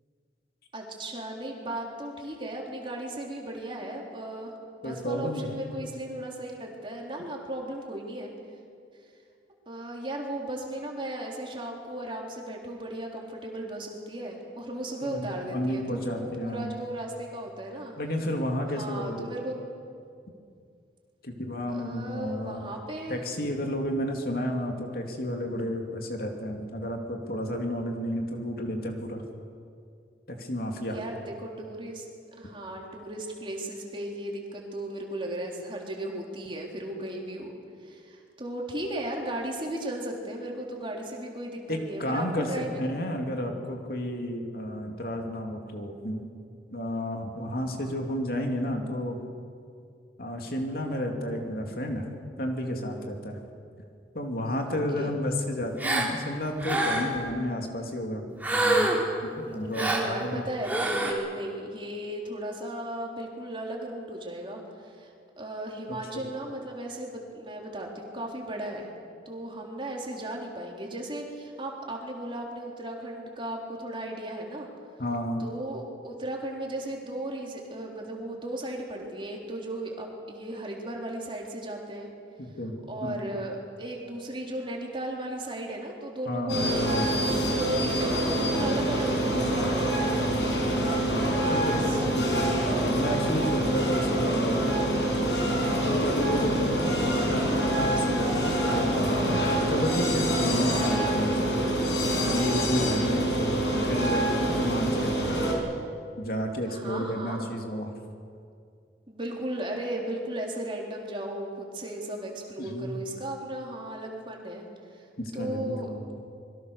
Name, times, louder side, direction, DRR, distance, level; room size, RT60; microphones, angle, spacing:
voice 1, 0.7-4.5 4.8-8.3 9.7-17.9 18.7-19.5 21.7-23.2 30.9-32.0 32.4-43.0 47.8-48.0 54.7-55.1 59.5-65.1 65.4-68.9 69.3-74.7 75.4-82.1 82.9-87.1 87.5-90.3 91.6-92.4 106.7-107.6 109.1-114.6 114.9-115.1 115.3-115.9, right 1 dB, 30° right, -1 dB, 3.8 m, -36 dB
voice 2, 4.8-5.5 15.0-16.7 18.0-19.3 21.2-22.6 23.1-29.2 30.3-31.0 41.7-46.3 46.7-49.2 50.2-52.1 52.4-53.4 54.1-58.9 59.4-60.4 66.1-66.2 75.0-75.5 82.4-82.8 83.1-83.2 86.3-87.3 89.3-89.7 90.9-94.8 95.2-95.3 95.8-101.7 102.1-105.3 106.2-107.9 112.6-113.1 115.2-116.1, equal, 60° left, 2 dB, 2.9 m, -31 dB
Gasp, 55.8-56.1 56.6-57.2 58.4-59.1 59.7-60.1 60.6-61.1, right 1 dB, 10° right, 3.3 m, -26 dB
Industrial sounds, 86.5-105.5, right 1 dB, 80° left, 5.7 m, -26 dB
26.0 x 22.0 x 6.8 m, 2.3 s
head